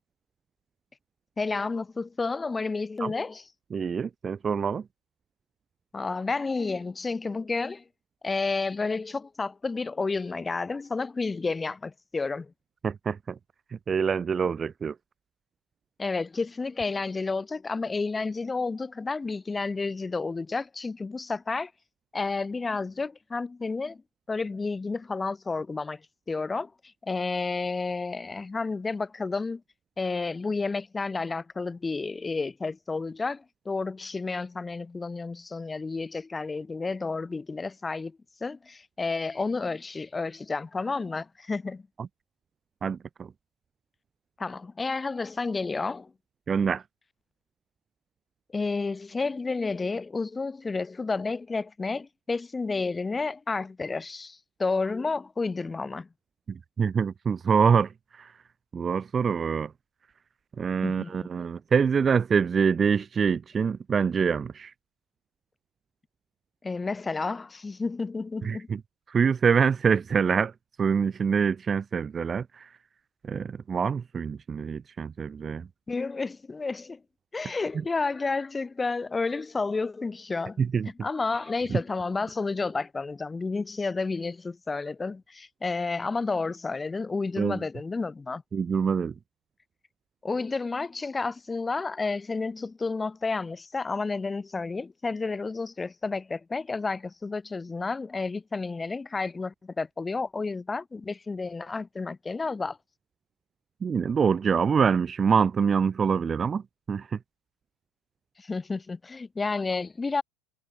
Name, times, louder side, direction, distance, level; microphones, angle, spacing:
voice 1, 1.4-3.4 5.9-7.8 8.2-12.5 16.0-21.7 22.1-24.0 24.3-26.0 26.3-26.7 27.0-29.6 30.0-41.8 44.4-46.1 48.5-56.1 60.8-61.5 66.6-68.7 75.9-77.0 77.3-80.6 81.0-88.4 90.2-102.8 108.4-110.2, left 4 dB, 15° left, 2.6 m, -31 dB
voice 2, 3.7-4.8 12.8-13.4 13.9-14.9 42.0-42.1 42.8-43.3 46.5-46.8 56.5-58.3 58.7-59.7 60.6-64.7 68.4-68.8 69.1-70.5 70.8-72.7 73.2-75.7 80.6-80.9 81.7-81.8 87.4-87.6 88.5-89.1 103.8-106.6 106.9-107.2, right 6 dB, 25° right, 0.7 m, -25 dB
supercardioid pair, 120°, 0 cm